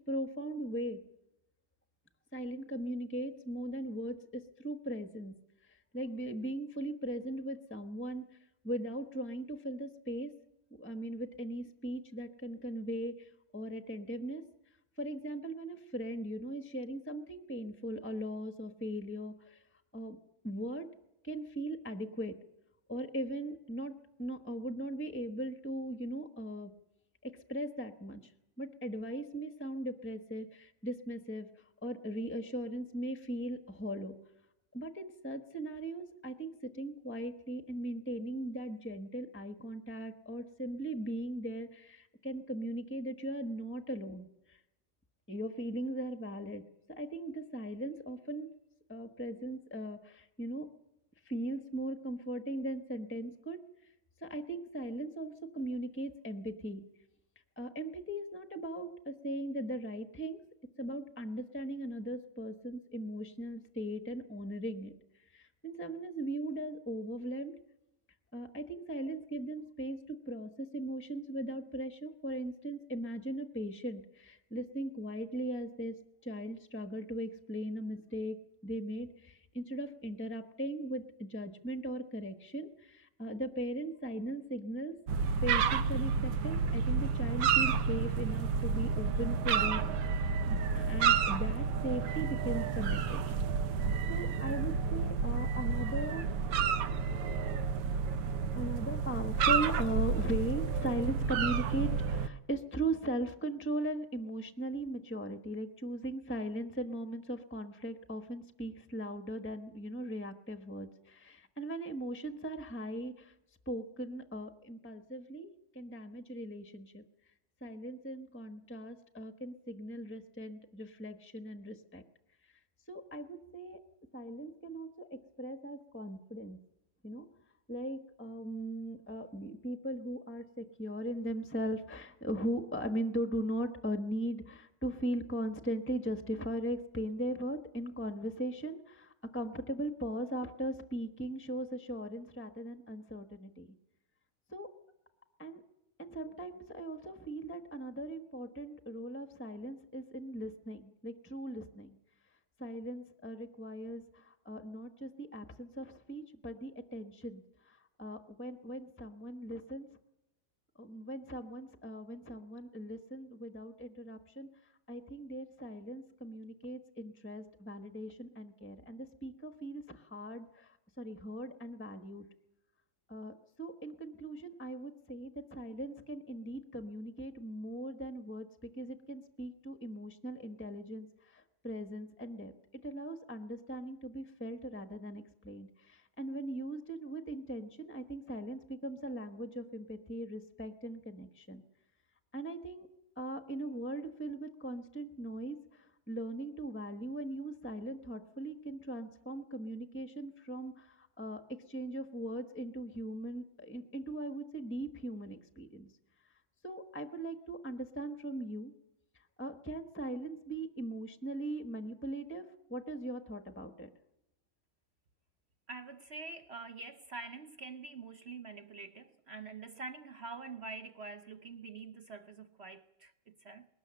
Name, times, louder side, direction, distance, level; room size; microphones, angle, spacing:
voice 1, 0.1-1.0 2.3-5.3 5.7-8.4 8.6-10.3 10.8-14.5 15.0-19.6 19.9-20.2 20.4-20.9 21.2-22.3 22.9-26.7 27.2-28.3 28.6-34.2 34.7-44.6 45.3-46.6 46.9-48.5 48.9-50.7 51.2-53.9 54.2-56.8 57.6-60.4 60.8-67.5 68.3-76.0 76.2-78.4 78.6-85.0 85.4-89.8 90.2-93.3 94.1-96.3 98.5-113.3 113.7-117.0 117.6-122.0 122.4-122.5 122.9-123.8 124.1-126.6 127.0-127.3 127.7-143.7 144.5-144.7 145.4-145.6 146.0-152.0 152.6-159.9 160.8-172.3 173.1-182.5 182.8-191.6 192.3-192.9 193.2-201.4 201.7-205.9 206.6-208.7 209.4-212.4 212.7-213.9, right 1 dB, 10° left, 0.6 m, -39 dB
sound 1, 85.1-102.3, right 6 dB, 90° right, 1.9 m, -30 dB
voice 2, 215.7-223.7, right 4 dB, 60° right, 0.6 m, -46 dB
21.0 x 18.5 x 7.6 m
omnidirectional pair, 2.4 m